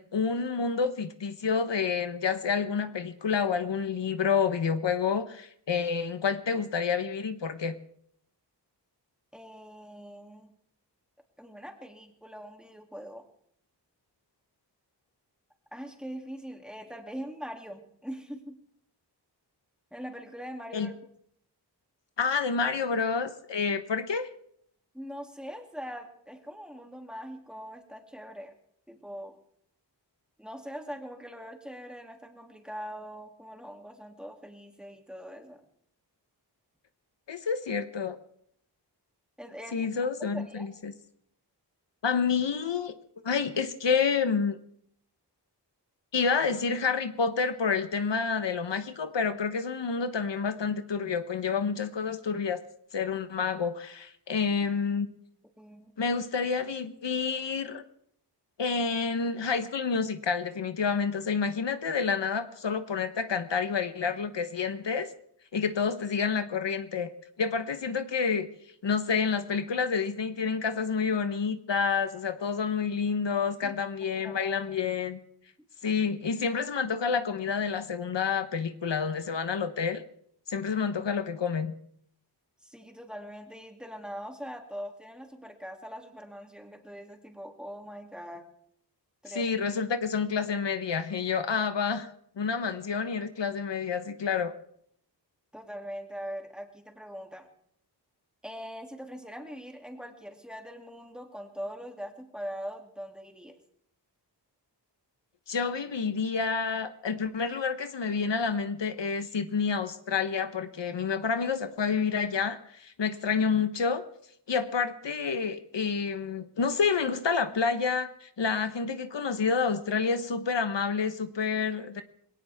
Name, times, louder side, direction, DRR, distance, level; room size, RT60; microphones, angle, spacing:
voice 1, 0.0-7.8 20.7-20.9 22.2-24.3 37.3-38.2 39.7-40.9 42.0-42.9 43.2-44.6 46.1-52.6 52.9-55.1 56.0-57.8 58.6-65.1 65.5-67.1 67.4-68.5 68.8-75.2 75.8-80.0 80.5-81.7 89.3-92.1 92.4-94.5 105.5-114.0 114.5-122.0, left 5 dB, 85° left, 9 dB, 1.1 m, -29 dB
voice 2, 9.3-10.5 11.4-13.2 15.7-18.6 19.9-21.0 24.9-28.5 28.9-29.4 30.4-35.7 39.4-40.7 55.6-55.9 73.6-73.7 74.1-74.8 82.6-88.5 89.2-89.5 95.5-97.5 98.4-103.6, equal, ahead, 2 dB, 2.7 m, -42 dB
21.5 x 18.0 x 3.6 m, 0.68 s
wide cardioid pair, 75°, 42 cm